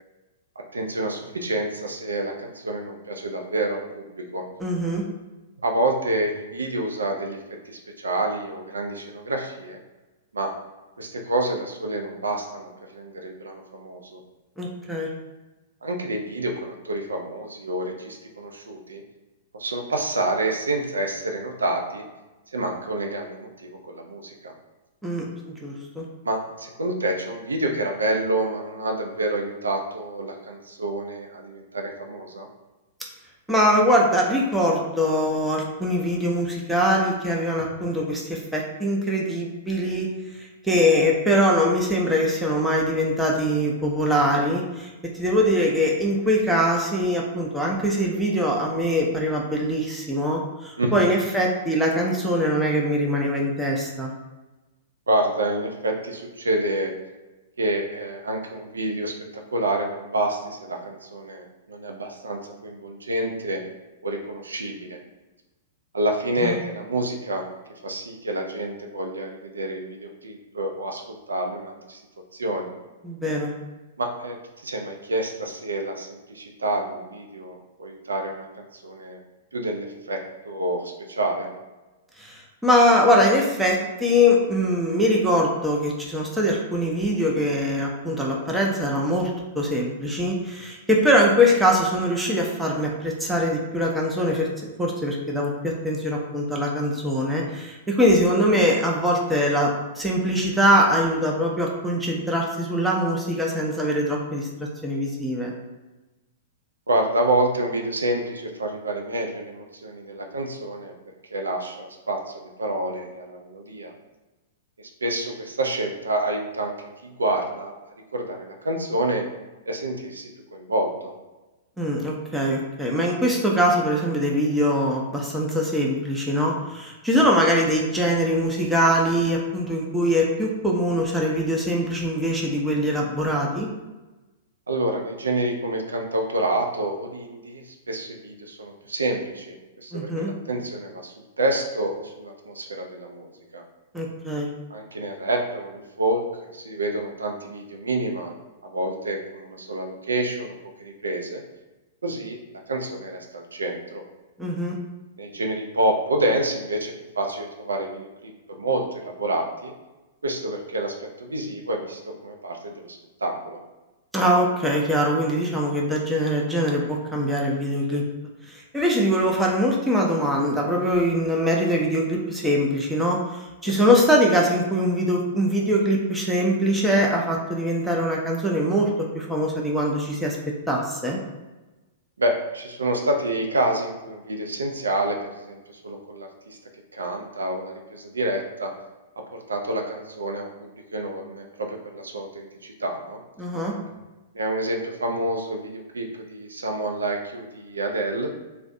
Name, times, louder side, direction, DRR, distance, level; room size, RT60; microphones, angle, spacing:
voice 1, 0.6-4.5 5.6-7.4 7.7-9.8 10.3-10.5 11.0-14.2 15.8-19.0 19.5-22.0 22.5-24.5 26.3-32.5 50.8-51.0 55.1-56.9 57.6-63.6 64.0-65.0 65.9-67.4 67.8-72.0 72.3-72.7 74.0-79.2 79.5-81.5 106.9-111.0 111.3-113.9 114.8-116.7 117.0-117.7 118.1-119.3 119.7-121.1 134.7-143.6 144.7-146.2 146.5-148.4 148.6-151.4 152.0-154.0 155.2-159.7 160.2-163.6 173.6-173.7 182.2-186.6 186.9-188.7 189.2-193.2 194.3-198.3, right 1 dB, 75° right, 3 dB, 0.4 m, -28 dB
voice 2, 4.6-5.0 14.6-15.1 25.0-26.1 33.5-40.1 40.4-54.1 66.4-66.6 73.0-73.5 82.2-94.5 94.8-105.5 121.8-133.7 139.9-140.3 143.9-144.5 154.4-154.8 164.1-168.0 168.5-181.2 193.4-193.7, equal, 5° right, -2 dB, 0.5 m, -22 dB
2.4 x 2.1 x 2.5 m, 1.1 s
figure-of-eight pair, 105°, 0 cm